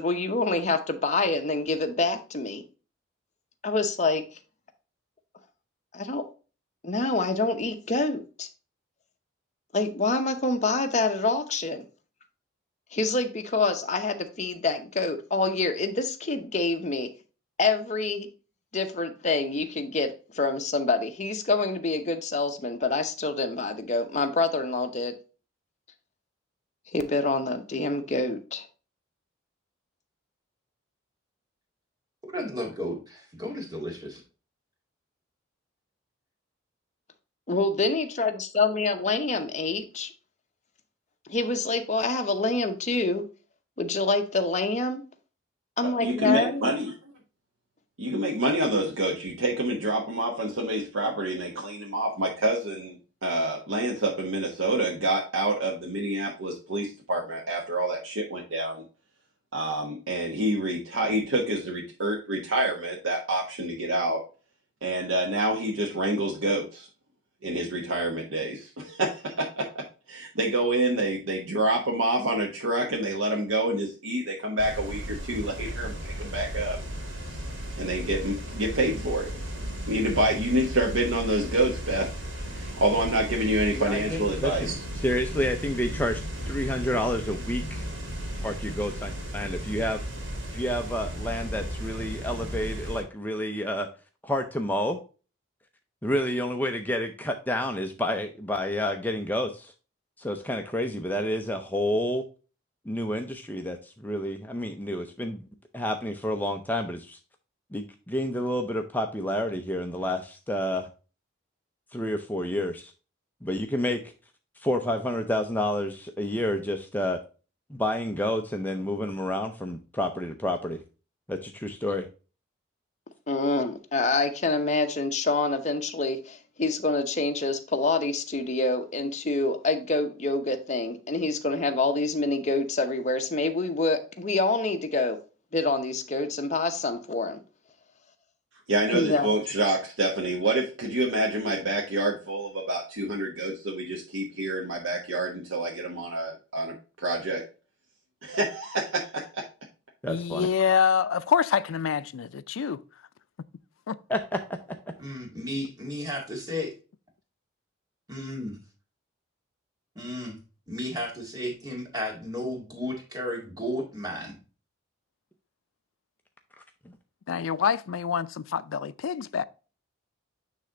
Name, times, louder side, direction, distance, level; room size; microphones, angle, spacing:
voice 1, 0.0-2.6 3.6-4.2 5.9-6.2 6.8-8.5 9.7-11.8 12.9-17.1 17.6-18.3 18.7-25.1 26.9-28.7 37.5-40.1 41.3-43.2 43.8-45.0 45.8-46.7 123.3-135.2 135.5-137.4 138.9-139.3, left 3 dB, 35° left, 0.8 m, -26 dB
voice 2, 32.2-34.2 155.0-156.7 158.1-158.5 160.0-160.4 160.7-164.4, left 1 dB, 20° right, 2.0 m, -33 dB
voice 3, 45.8-46.9 48.0-52.9 53.2-58.8 59.5-64.2 64.8-66.9 67.4-69.8 70.1-76.8 77.8-79.3 79.9-82.1 82.5-84.8 138.7-147.4 148.2-149.4, right 1 dB, 90° right, 1.2 m, -27 dB
sound 1, 74.6-93.0, equal, 70° right, 2.2 m, -35 dB
voice 4, 83.8-84.7 85.0-87.8 88.4-90.0 90.5-93.9 94.2-95.0 96.0-99.7 100.2-102.2 102.8-105.4 105.7-107.2 107.7-110.9 111.9-112.9 113.4-114.1 114.6-117.2 117.7-120.8 121.3-122.1 150.0-150.5 154.1-154.2 166.8-166.9, left 1 dB, 10° left, 0.5 m, -29 dB
voice 5, 150.1-152.8 153.9-154.0 167.3-169.4, left 7 dB, 90° left, 0.4 m, -26 dB
9.6 x 3.4 x 3.8 m
head